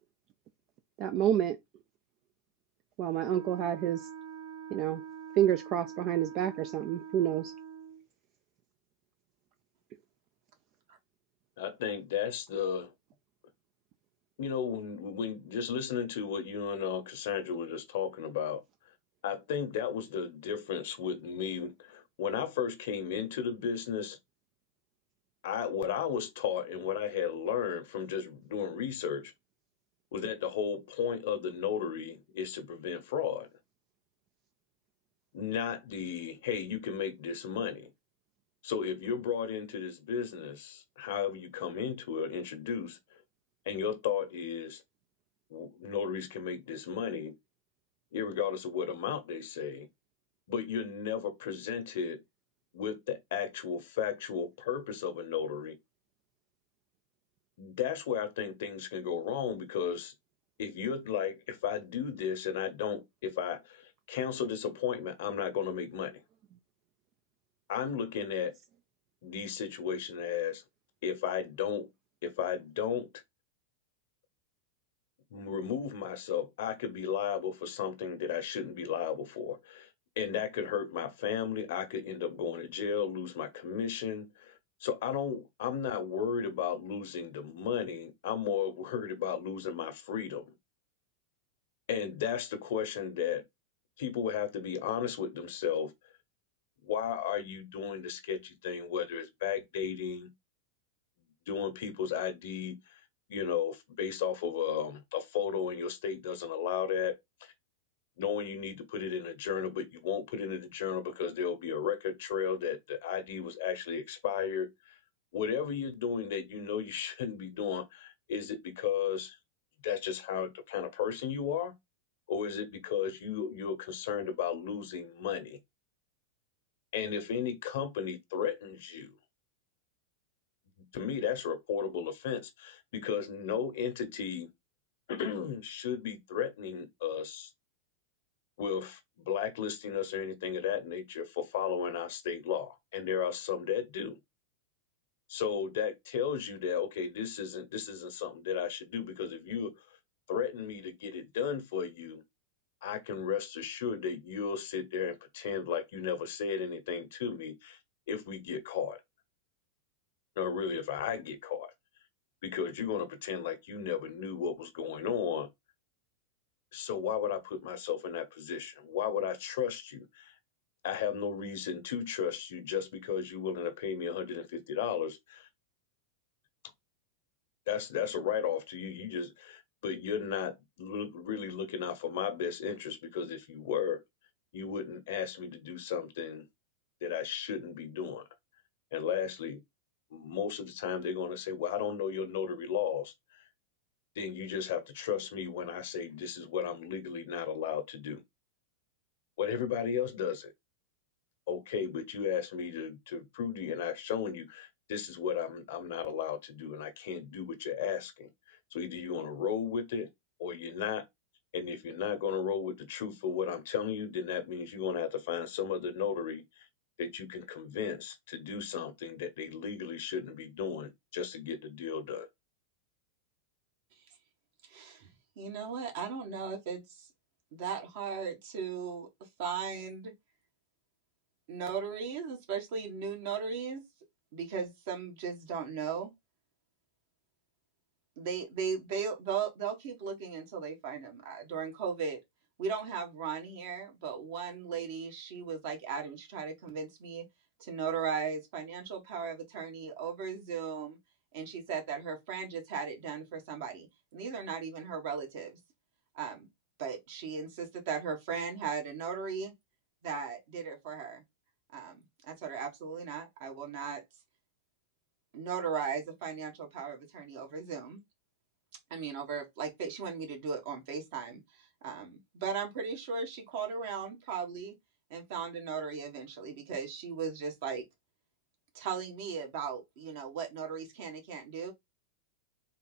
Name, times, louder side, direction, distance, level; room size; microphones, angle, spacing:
voice 1, 1.0-1.6 3.0-4.0 4.7-5.0 5.4-7.5, right 11 dB, 45° right, 0.5 m, -28 dB
Wind instrument woodwind instrument, 3.2-8.1, right 8 dB, 90° right, 1.1 m, -45 dB
voice 2, 11.6-12.9 14.4-18.6 19.2-24.2 25.4-29.3 30.1-33.5 35.3-37.9 38.6-43.0 43.7-44.8 45.5-47.4 48.1-49.9 50.5-52.2 52.7-55.8 57.6-60.1 60.6-66.2 67.7-68.6 69.2-70.6 71.0-71.9 72.2-73.1 75.3-79.9 80.2-84.5 84.8-90.5 91.9-93.4 94.0-95.9 96.8-100.3 101.5-103.0 103.3-107.5 108.2-114.7 115.3-119.4 119.8-121.7 122.3-125.6 126.9-129.1 130.8-134.5 135.1-137.5 138.6-144.2 145.3-149.7 150.3-152.2 152.8-157.8 158.1-159.0 160.4-161.7 162.4-165.5 166.7-170.3 170.8-175.5 177.7-184.0 184.5-186.4 187.0-188.2 188.9-189.6 190.1-193.1 194.2-198.2 199.4-200.5 201.5-210.1 210.4-211.0 211.5-216.4 217.0-222.3, left 7 dB, 70° left, 1.0 m, -34 dB
voice 3, 224.7-225.1 225.4-227.1 227.5-230.1 231.5-233.8 234.3-236.1 238.2-242.2 242.6-247.3 247.6-251.0 251.3-253.9 254.1-255.6 256.1-256.5 256.8-259.5 260.0-261.2 261.7-264.0 265.3-268.0 268.9-274.7 275.1-277.8 278.7-281.7, right 6 dB, 65° right, 1.7 m, -37 dB
4.1 x 2.4 x 4.1 m
hypercardioid pair, 125°, 0 cm